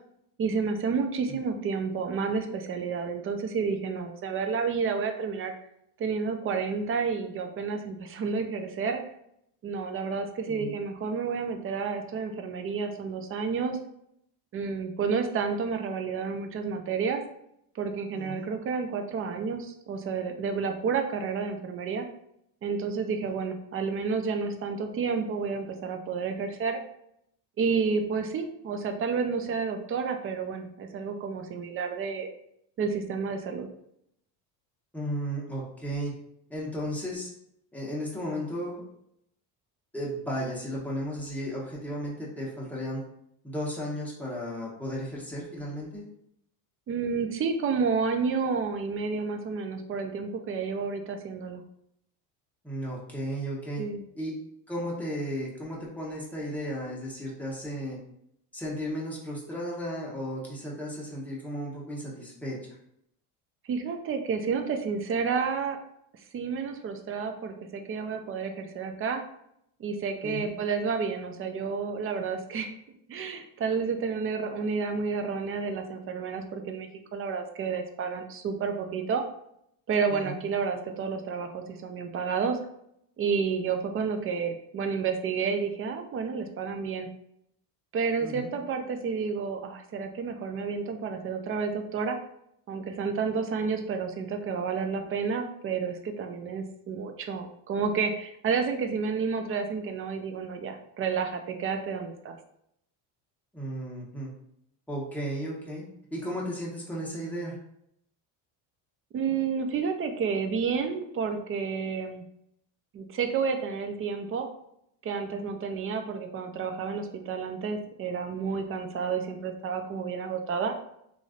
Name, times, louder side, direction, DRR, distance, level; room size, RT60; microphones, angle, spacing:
voice 1, 0.4-5.5 6.0-9.0 9.6-13.8 14.5-17.2 17.7-22.0 22.6-26.8 27.6-32.3 32.8-33.7 46.9-51.6 53.8-54.0 63.7-65.8 66.3-69.2 69.8-72.7 73.1-79.2 79.9-82.6 83.2-87.1 87.9-92.2 92.7-102.4 109.1-112.2 112.9-114.5 115.0-120.8, right 5 dB, 30° right, 6 dB, 0.4 m, -30 dB
voice 2, 10.4-10.8 18.1-18.5 34.9-36.1 36.5-37.3 37.7-38.8 39.9-43.0 43.4-46.0 52.6-53.8 54.1-54.3 54.7-58.0 58.5-62.6 70.2-70.5 80.1-80.5 88.2-88.5 103.5-104.3 104.9-105.8 106.1-107.6, equal, 5° left, -5 dB, 1.0 m, -34 dB
3.1 x 2.6 x 2.4 m, 0.74 s
cardioid pair, 100°, 44 cm